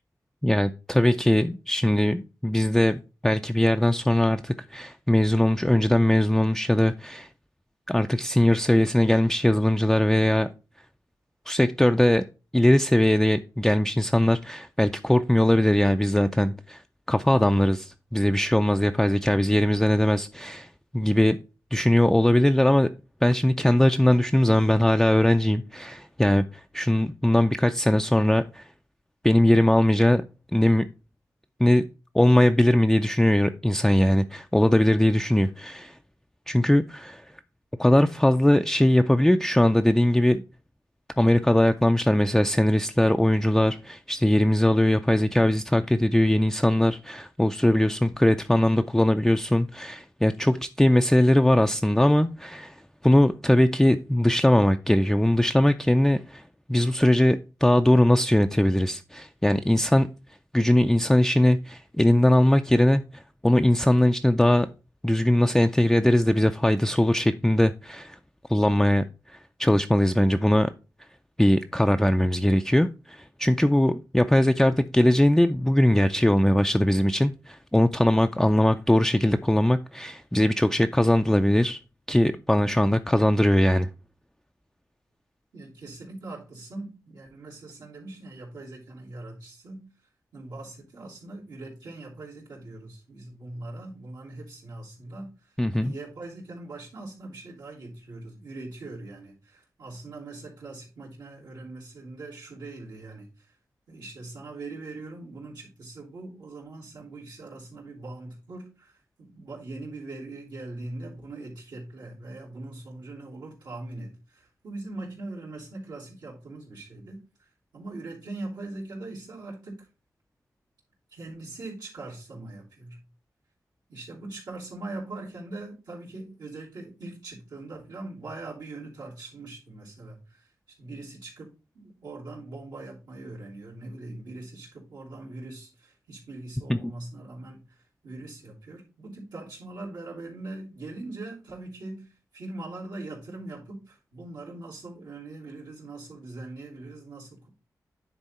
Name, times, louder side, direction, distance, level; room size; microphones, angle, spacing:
voice 1, 0.4-7.3 7.9-10.5 11.5-12.2 12.5-16.8 17.1-20.7 20.9-21.4 21.7-22.9 23.2-26.4 26.7-28.6 29.2-30.3 30.5-30.9 31.6-31.8 32.1-35.9 36.5-37.2 37.8-40.4 41.2-52.8 53.0-56.4 56.7-60.1 60.5-64.7 65.0-68.2 68.5-69.0 69.6-70.7 71.4-81.8 82.1-83.9 95.6-95.9 136.7-136.8, left 1 dB, 5° left, 0.3 m, -21 dB
voice 2, 85.5-89.9 90.3-103.5 103.9-117.2 117.7-119.9 121.1-123.0 123.9-130.5 130.8-131.5 131.7-137.6 138.0-147.5, right 2 dB, 90° right, 3.0 m, -41 dB
9.9 x 3.7 x 4.2 m
wide cardioid pair, 130°, 7 cm